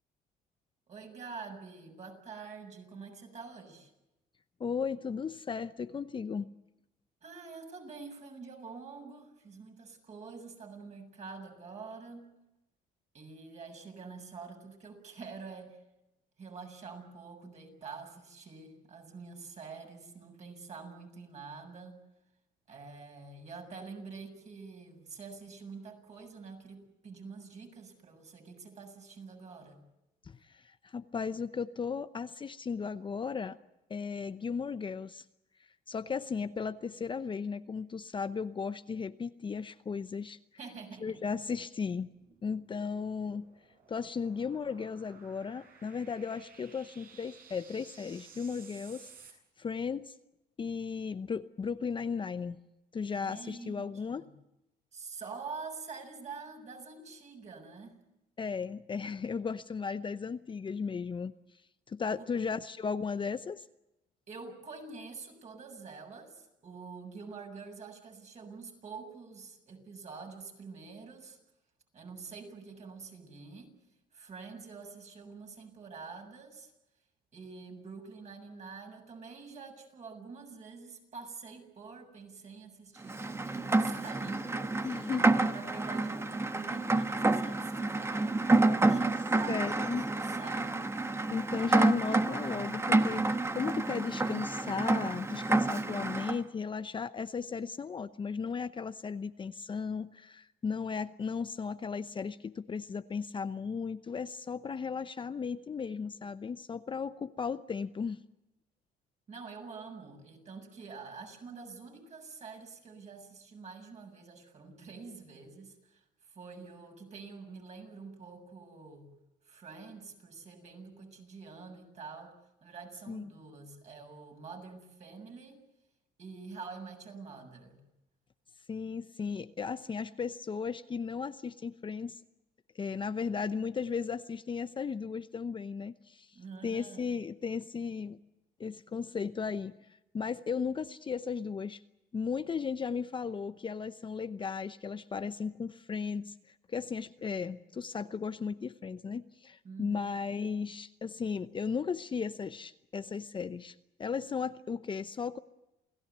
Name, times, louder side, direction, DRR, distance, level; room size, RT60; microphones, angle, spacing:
voice 1, 0.9-3.9 7.2-12.3 13.1-15.8 16.4-22.0 22.7-29.8 40.6-41.2 53.0-54.3 54.9-58.0 62.2-62.5 64.3-71.4 71.9-73.8 74.1-76.7 77.3-90.7 109.3-119.1 119.4-122.4 122.6-125.6 126.2-127.8 136.3-137.1 149.6-150.1, right 4 dB, 40° right, 3 dB, 7.3 m, -47 dB
voice 2, 4.6-6.5 30.2-33.6 33.9-35.2 35.9-40.4 41.0-42.1 42.4-43.5 43.9-49.1 49.6-50.1 50.6-52.6 52.9-54.2 58.4-61.3 61.9-63.7 84.8-85.4 89.5-90.0 91.3-108.2 123.1-123.3 128.7-132.2 132.7-136.4 136.6-138.2 138.6-139.7 140.1-141.8 142.1-153.7 154.0-155.4, left 5 dB, 30° left, 11 dB, 0.8 m, -36 dB
White Noise Sweep, 41.8-49.3, right 6 dB, 60° right, 7.7 m, -57 dB
Rain, 83.1-96.4, right 2 dB, 15° right, 1.3 m, -29 dB
28.5 x 17.5 x 8.1 m, 0.91 s
cardioid pair, 110°, 17 cm